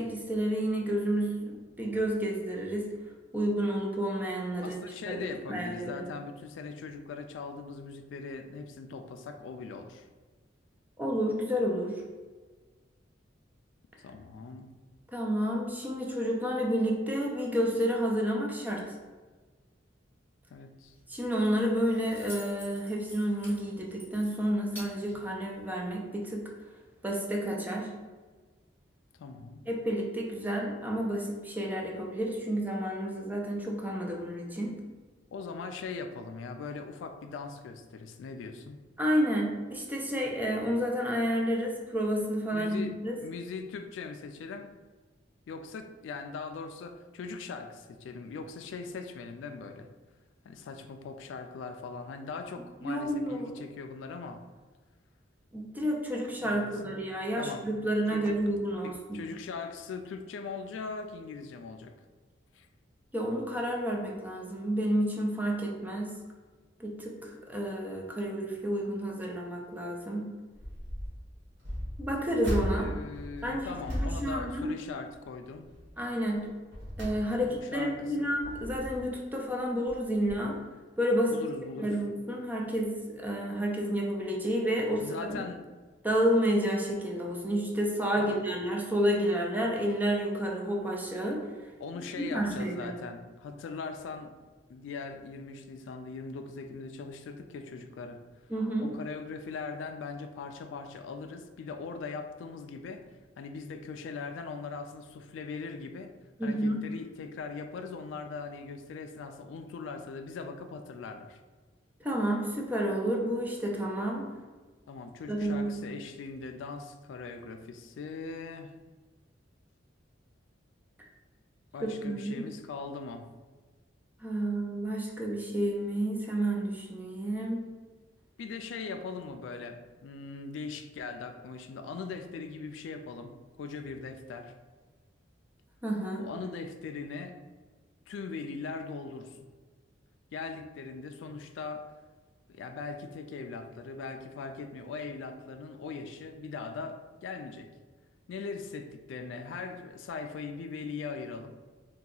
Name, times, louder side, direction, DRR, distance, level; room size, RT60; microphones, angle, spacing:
voice 1, 0.0-2.9 3.3-4.8 5.1-5.2 5.5-6.0 11.0-12.0 15.1-19.0 21.1-26.5 27.0-27.9 29.7-34.8 39.0-43.1 52.8-53.5 55.5-59.2 63.1-66.1 66.8-70.3 72.0-72.9 73.4-74.7 76.0-76.5 77.0-80.6 81.0-81.3 81.8-85.4 86.0-91.5 92.2-92.9 98.5-98.9 106.4-106.8 112.0-114.3 115.3-115.9 121.8-122.5 124.2-127.6 135.8-136.3, equal, 10° right, -1 dB, 0.5 m, -30 dB
voice 2, 4.6-10.1 14.0-14.7 20.5-20.9 29.1-29.6 35.3-38.8 42.5-44.7 45.5-49.9 50.4-54.4 56.4-57.0 57.4-57.7 58.1-58.4 58.8-61.9 62.5-62.7 72.6-75.7 77.4-78.2 81.3-81.9 85.0-85.7 88.2-88.3 91.8-94.3 94.7-98.2 98.8-103.1 103.4-106.1 106.4-111.4 114.9-118.7 121.7-123.3 128.4-134.5 136.2-137.4 138.1-139.4 140.3-141.9 142.5-147.7 148.3-151.6, left 4 dB, 85° left, 7 dB, 0.3 m, -40 dB
Keys jangling, 20.9-25.9, equal, 10° left, 0.8 m, -50 dB
sound 1, 70.6-71.2 71.6-75.3 75.6-76.0 76.5-77.7 78.2-79.2 79.9-80.0 80.3-80.4, equal, 70° right, 1.2 m, -37 dB
2.8 x 2.3 x 3.8 m, 1.4 s
head